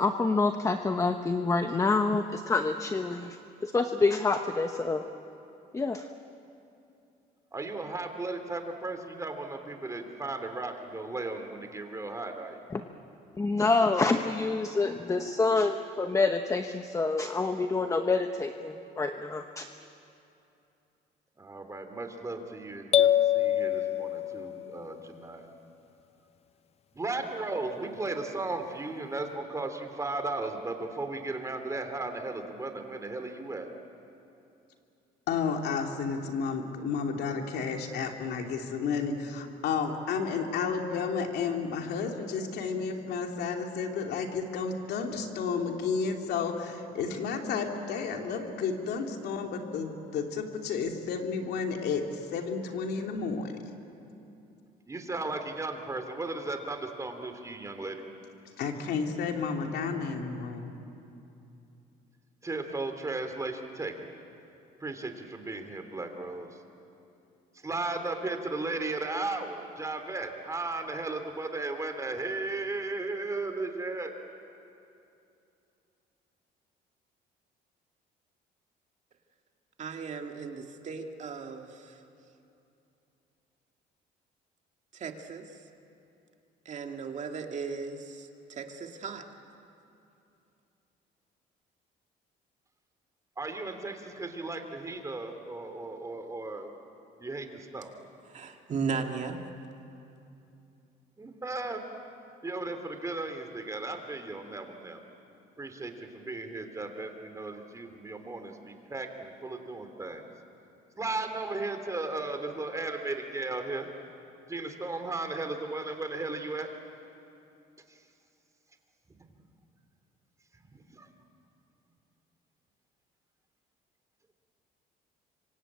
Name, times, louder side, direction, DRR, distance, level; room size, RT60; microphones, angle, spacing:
voice 1, 0.0-5.0 5.7-6.1 12.7-12.8 13.3-19.7, left 3 dB, 20° left, 6 dB, 1.0 m, -27 dB
voice 2, 7.5-12.6 21.4-25.5 26.9-33.7 54.9-58.0 62.4-64.1 64.8-66.5 67.6-74.1 93.4-96.7 97.2-97.9 101.2-101.8 102.4-105.0 105.6-110.3 111.0-113.9 114.5-116.7 117.9-118.0 120.5-121.1, right 2 dB, 20° right, 6 dB, 2.9 m, -36 dB
sound 1, 22.9-24.8, left 11 dB, 40° left, 0.6 m, -25 dB
voice 3, 35.3-52.0 52.3-53.6 58.6-60.8, left 5 dB, 75° left, 3 dB, 2.9 m, -32 dB
voice 4, 79.8-82.0 84.9-85.5 86.7-89.2 98.3-99.4, right 5 dB, 45° right, 4 dB, 2.2 m, -36 dB
26.5 x 24.5 x 8.8 m, 2.7 s
cardioid pair, 110°, 17 cm